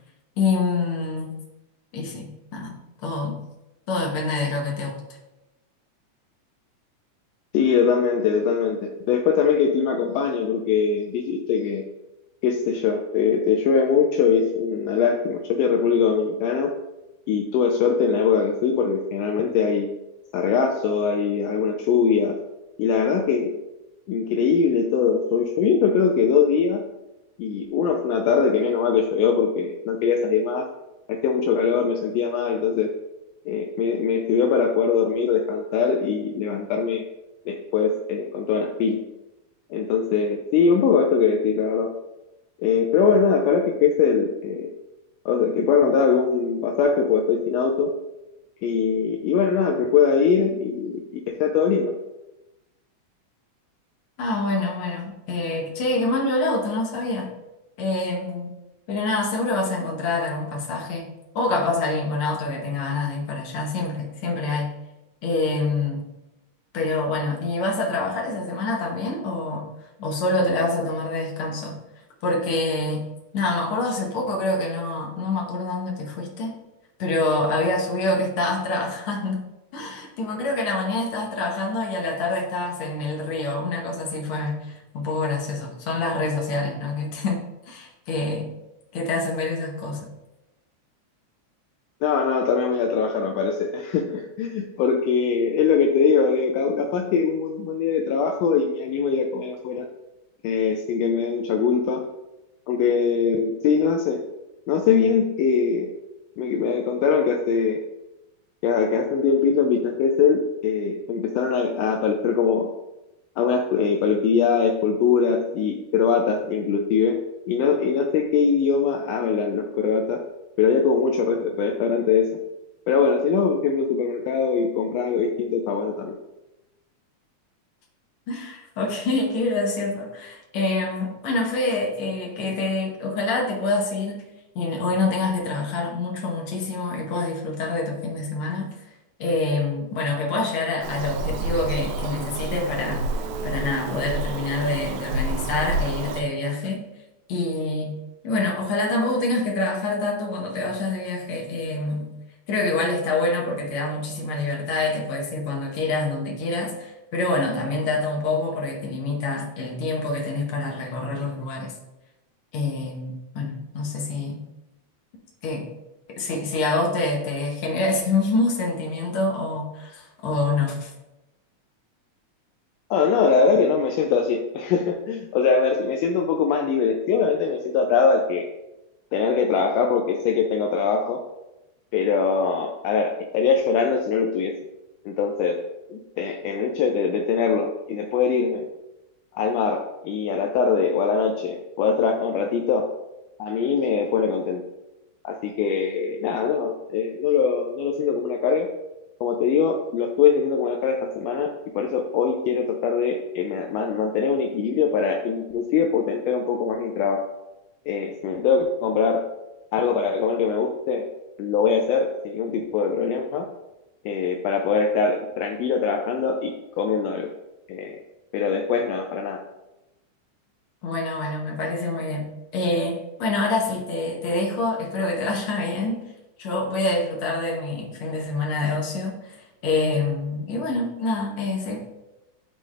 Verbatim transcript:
Y, mm, y sí, nada, todo, todo depende de lo que te guste. Sí, totalmente, totalmente. Después también que el clima acompañe, porque dijiste que, qué sé yo, te, te llueve mucho y es una lástima. Yo fui a República Dominicana y tuve suerte en la época que fui porque generalmente hay sargazo, hay alguna lluvia y la verdad que increíble todo. Yo lloviendo creo que dos días y uno fue una tarde que menos mal que llovió porque no quería salir más, hacía mucho calor, me sentía mal, entonces eh, me, me sirvió para poder dormir, descansar y levantarme después eh, con todas las pilas. Entonces, sí, un poco esto que decís, la verdad. Eh, pero bueno, nada, para que, que es el. Eh, o sea, que pueda contar algún pasaje, porque estoy sin auto. Y, y bueno, nada, que pueda ir y, y que sea todo lindo. Ah, bueno, bueno. Eh, che, qué malo el auto, no sabía. Eh, pero nada, seguro vas a encontrar algún pasaje. O capaz alguien con auto que tenga ganas de ir para allá, siempre, siempre hay. Eh, pero bueno, ¿y vas a trabajar esa semana también? ¿O, o solo te la vas a tomar de descanso? Porque, nada, me acuerdo hace poco, creo que no, no me acuerdo a dónde te fuiste, pero había subido que estabas trabajando. Tipo, creo que a la mañana estabas trabajando y a la tarde estabas en el río. Una cosa así fue un poco gracioso. Son las redes sociales, ¿no? Que te, que, que te hacen ver esas cosas. No, no, también voy a trabajar, me parece. Porque es lo que te digo, eh, ca- capaz que un buen buen día de trabajo y me animo a ir a comer afuera, eh, sin que me dé mucha culpa. Aunque, sí, no sé. No sé bien, eh, me, me contaron que hace, que, ha- que hace un tiempito en Vista Gesell eh, empezaron a, a aparecer como algunas eh, colectividades, culturas y croatas inclusive. Y no, y no sé qué idioma hablan los croatas, pero había como muchos re- restaurantes de eso. Pero bueno, si no, por ejemplo, un supermercado y comprar algo distinto está bueno también. Ok, qué gracioso. Eh, bueno, Fede, eh, que te, ojalá te puedas ir y hoy no tengas que trabajar mucho, muchísimo y puedas disfrutar de tu fin de semana. Eh, bueno, que puedas llegar a- al objetivo que, que necesites para, para nada, poder terminar de, de organizar e irte de viaje. Y, y bueno, ojalá tampoco tengas que trabajar tanto cuando te vayas de viaje. Eh, creo que igual está bueno porque te da muchísima libertad y te puedes ir cuando quieras, donde quieras. Pero bueno, también te ata un poco porque te limita el tiempo que tenés para recorrer los lugares. Eh, bueno, no sé si, eh, si, si a vos te, te genera ese mismo sentimiento o, o no. Ah, no, la verdad que no me siento así. O sea, me, me siento un poco más libre. Sí, obviamente me siento atado a que tener que trabajar porque sé que tengo trabajo, pero, a ver, estaría llorando si no lo tuviese. Entonces, te- el hecho de, de tenerlo y de poder irme al mar y a la tarde o a la noche poder trabajar un ratito, a mí me pone contento. Así que nada, no, eh, no lo, no lo siento como una carga. Como te digo, lo estuve sintiendo como una carga esta semana y por eso hoy quiero tratar de eh, ma- ma- mantener un equilibrio para inclusive potenciar un poco más mi trabajo. Eh, si me tengo que comprar algo para comer que me guste, lo voy a hacer sin ningún tipo de problema, eh, para poder estar tranquilo trabajando y comiendo algo. Eh, pero después no, para nada. Bueno, bueno, me parece muy bien. Eh, bueno, ahora sí, te, te dejo, espero que te vaya bien. Yo voy a disfrutar de mi fin de semana de ocio. Eh, y bueno, nada, eh, sí.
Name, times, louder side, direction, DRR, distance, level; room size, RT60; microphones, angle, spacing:
voice 1, 0.4-1.4 1.9-3.4 3.9-5.0 54.2-57.3 57.8-58.5 58.9-61.0 61.3-64.7 65.2-66.1 66.7-69.7 70.0-71.8 72.2-73.0 73.3-76.6 77.0-88.5 88.9-90.1 128.3-134.3 134.5-138.7 139.2-143.0 143.4-146.9 147.3-147.9 148.2-152.1 152.5-161.7 162.5-164.4 165.4-165.7 166.1-170.9 220.8-222.3 222.5-226.0 226.4-229.4 229.6-231.8, left 2 dB, 60° left, 0 dB, 1.6 m, -26 dB
voice 2, 7.5-11.8 12.4-16.7 17.3-19.9 20.3-22.4 22.8-23.5 24.1-26.8 27.4-30.7 31.1-32.9 33.5-37.0 37.5-39.0 39.7-41.9 42.6-44.7 45.2-47.9 48.6-51.9 92.0-99.8 100.4-102.0 102.7-104.2 104.7-105.9 106.4-107.8 108.6-112.7 113.4-117.2 117.5-120.2 120.6-122.3 122.9-126.2 172.9-178.5 179.1-181.2 181.9-184.5 185.0-185.6 185.9-188.6 189.3-192.8 193.4-194.6 195.2-198.7 199.2-207.2 207.9-209.2 209.7-211.1 211.4-213.5 214.0-217.3 217.7-218.0 218.3-219.4, left 6 dB, 80° left, 3 dB, 1.5 m, -22 dB
Bird vocalization bird call bird song, 140.8-146.2, right 2 dB, 90° right, 1.3 m, -29 dB
9.9 x 3.9 x 2.5 m, 0.96 s
omnidirectional pair, 3.4 m